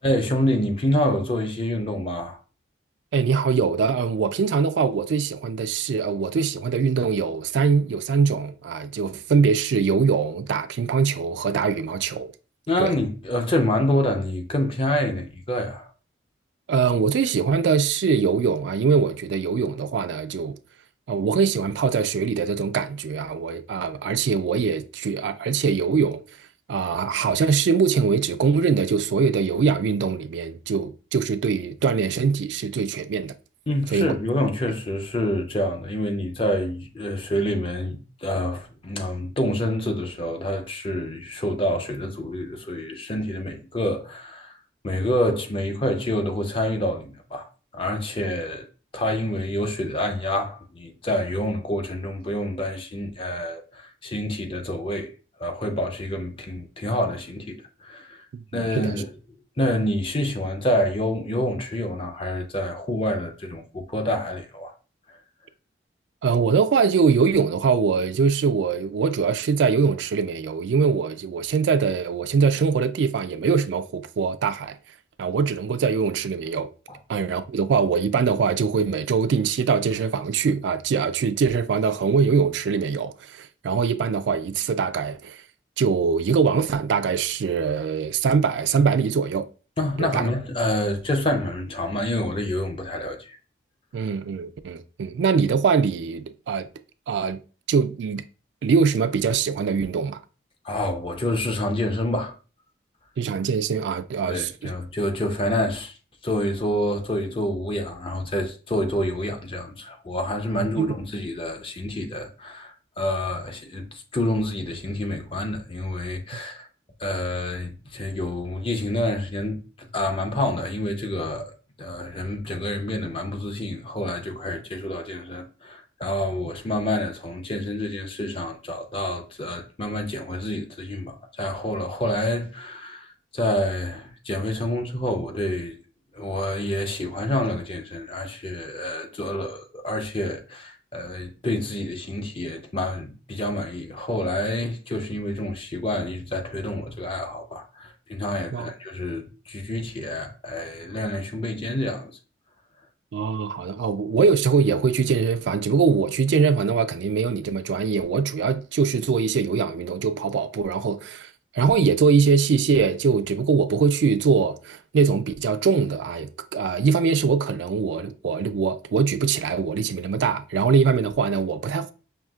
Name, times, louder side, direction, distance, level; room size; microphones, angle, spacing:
voice 1, 0.0-2.4 12.7-15.9 33.7-44.6 44.8-47.5 47.7-48.7 48.9-55.1 55.4-58.3 58.5-59.1 59.6-64.7 65.1-65.2 76.9-77.0 89.8-93.4 100.6-102.3 104.3-105.9 106.2-116.7 117.0-121.5 121.8-135.8 136.1-152.2, left 1 dB, 30° left, 0.5 m, -27 dB
voice 2, 3.1-12.3 12.8-12.9 16.7-20.6 21.1-26.2 26.7-33.3 33.9-34.1 58.3-59.0 66.2-74.8 75.2-76.7 77.1-85.4 85.8-89.5 90.0-90.3 93.9-96.7 97.1-97.4 97.7-98.2 98.6-100.2 103.2-104.7 110.6-110.9 148.5-148.7 153.1-161.3 161.5-171.9, right 5 dB, 80° right, 0.3 m, -22 dB
5.6 x 2.7 x 2.3 m
head